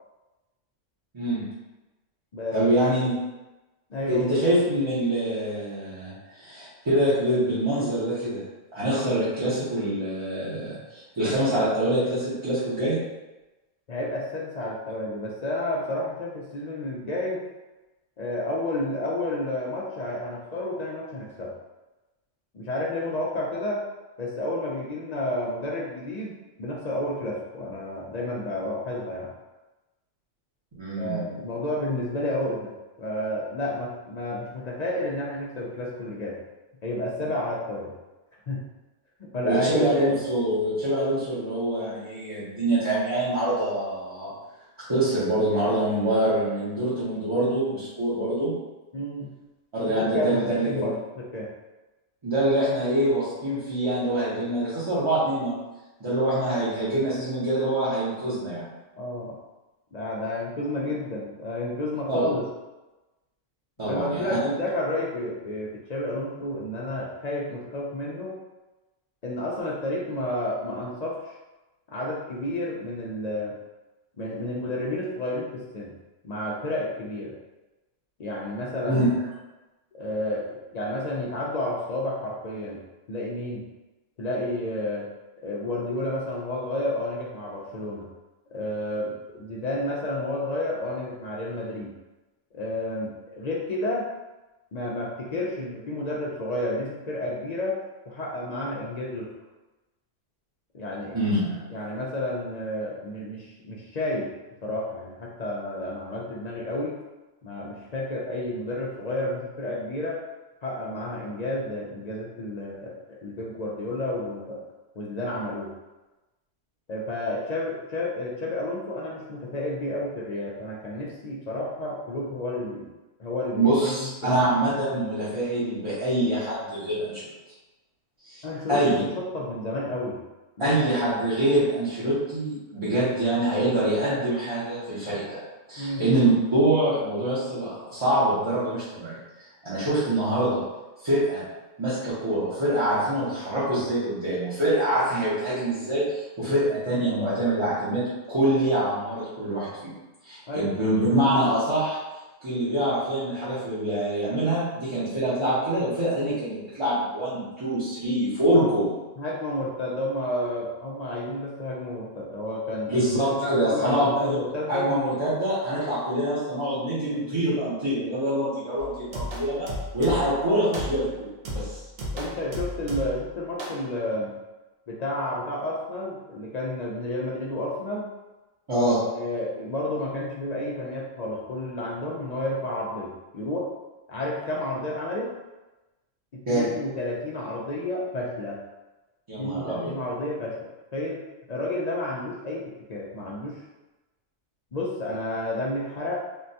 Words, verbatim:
إمم. طب ب يعني أيوه أنت شايف بالضبط. إن ال كده ب بالمنظر ده كده هنخسر الكلاسيكو ال الخامس على التوالي الكلاس الكلاسيكو الجاي؟ هيبقى السادس على التوالي، بس أنا بصراحة شايف السيزون الجاي آه، أول أول ماتش ه- هنخسره وتاني ماتش هنكسبه. مش عارف ليه متوقع كده، بس أول ما بيجي لنا مدرب جديد بنخسر أول كلاسيكو، أنا دايما بلاحظها يعني. إمم. الموضوع بالنسبة لي عقدة، فلا ما ما مش متفائل إن احنا نكسب الكلاسيكو اللي جاي، هيبقى السابع على التوالي ولا وتشابي هيقل. ألونسو تشابي ألونسو اللي هو يعني إيه الدنيا تمام يعني النهارده خسر برضه النهارده من باير من دورتموند برضه بسكور برضه مم. النهارده خسر يعني ده ده كام ده خسر اللي كام برضه خسر كام؟ ده اللي احنا ايه واثقين فيه يعني اللي هو هيجي لنا ده خسر أربعة اتنين اه ده اللي هو احنا هي... هيجي لنا السيزون الجاي ده اللي هو هينقذنا يعني اه ده ده هينقذنا جدا، ده هينقذنا طبعا خالص. انا طبعا قلت يعني لك انا قلت لك عن رايي في في في تشابي الونسو، ان انا خايف متخوف منه، ان اصلا التاريخ ما ما انصفش عدد كبير من ال من من المدربين الصغيرين في السن مع الفرق الكبيره. يعني مثلا مم. آه يعني مثلا يتعدوا على الصوابع حرفيا. تلاقي مين؟ تلاقي آه آه، جوارديولا مثلا وهو صغير اه نجح مع برشلونه. آه زيدان مثلا وهو صغير اه نجح مع ريال مدريد. آه غير كده ما ما افتكرش ان في مدرب صغير مسك فرقه كبيره وحقق معاها انجاز يذكر. يعني مم. يعني مثلا آه، م- مش مش شايف بصراحه يعني، حتى انا عملت دماغي قوي، ما مش فاكر اي مدرب صغير مسك فرقه كبيره حقق معاها انجاز زي الانجازات اللي اللي بيب جوارديولا و- وزيدان عملوها. فتشابي تشابي تشابي الونسو انا مش متفائل بيه قوي في الريال، انا كان نفسي بصراحه كلوب هو ال... هو اللي هو اللي بص يمسك. انا عامه متفائل باي حد غير انشيلوتي انشيلوتي اي بيشطب من زمان قوي، من اي زمان. حد غير انشيلوتي بجد يعني هيقدر يقدم حاجه في الفريق ده مم. لان الموضوع الموضوع لسه بقى صعب بدرجه مش طبيعيه انا شفت النهارده فرقه ماسكه كوره وفرقه عارفين هم بيتحركوا ازاي قدام وفرقه عارفه هي بتهاجم ازاي وفرقه تانية معتمده اعتماد كلي على مهاره كل واحد فيهم ايوه ب- بمعنى اصح اللي بيعرف يعمل حاجه في بي- يعملها دي كانت فرقه بتلعب كده وفرقه تانية كانت بتلعب واحد اتنين تلاتة اربعة جو هجمة مرتدة، هم هم عايزين بس هجمة مرتدة، هو كان انشيلوتي بالظبط كده بيعرف يقول هنقعد هجمة بقى نجيب مرتدة. هجمه مرتده هنطلع كلنا يا اسطى نقعد نجري نطير بقى نطير يلا يلا نطير يلا نطير نقعد كلنا بقى ويلحق الكوره يخش بيها في الجول بس انت شفت ال... شفت الماتش ال... بتاع بتاع ارسنال اللي كان بين ريال مدريد وارسنال؟ اه آه برضه ما كانش فيه اي فنيات خالص، كل اللي عندهم ان هو يرفع عرضية يروح. عارف كام عرضية اتعملت؟ كام اتنين وتلاتين عرضية فاشلة. يا نهار ابيض اتنين وتلاتين عرضية فاشلة، تخيل. الراجل ده ما عندوش اي تكتيكات، ما عندوش. بص انا دمي اتحرق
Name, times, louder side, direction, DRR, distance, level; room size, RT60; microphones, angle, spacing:
voice 1, 1.1-1.4 2.5-3.1 4.1-8.4 8.7-13.0 30.8-31.2 39.4-44.3 44.9-48.5 49.7-50.9 52.2-55.6 56.0-58.6 62.1-62.3 63.8-64.4 78.9-79.1 101.1-101.7 123.6-127.2 128.2-129.0 130.6-135.4 135.7-139.2 139.6-140.6 141.0-141.5 141.8-149.9 150.2-152.0 152.4-158.9 162.9-164.4 164.7-171.8 178.7-179.0 186.5-186.7 189.3-189.9, right 1 dB, 30° right, -12 dB, 0.7 m, -25 dB
voice 2, 2.3-2.8 3.9-4.2 13.9-17.4 18.2-21.5 22.5-23.8 24.2-29.3 31.0-32.7 33.0-36.4 36.8-37.9 38.5-38.6 39.2-40.2 48.9-49.3 49.9-51.5 59.0-59.3 59.9-62.5 63.9-68.4 69.2-71.3 71.9-73.5 74.2-75.9 76.2-77.3 78.2-79.0 79.9-82.8 83.1-83.6 84.2-85.1 85.4-88.1 88.5-91.9 92.5-94.1 94.7-97.8 98.1-99.3 100.7-101.2 101.7-104.3 104.6-107.0 107.4-110.2 110.6-114.6 115.0-115.7 116.9-122.9 123.2-124.4 128.4-129.1 129.3-130.2 130.6-131.2 135.8-136.0 146.4-146.5 150.5-150.8 159.2-163.0 163.3-164.9 167.1-167.2 172.1-174.3 174.9-178.1 179.1-183.7 184.1-185.3 186.3-188.6 189.4-190.6 190.9-191.2 191.5-193.6 194.7-196.2, left 1 dB, 55° left, -4 dB, 0.4 m, -31 dB
sound 1, 168.8-170.4 170.7-171.1 171.5-173.3 173.6-173.8, equal, 60° right, 0.8 m, -34 dB
3.7 x 2.2 x 2.7 m, 1.1 s
omnidirectional pair, 1.2 m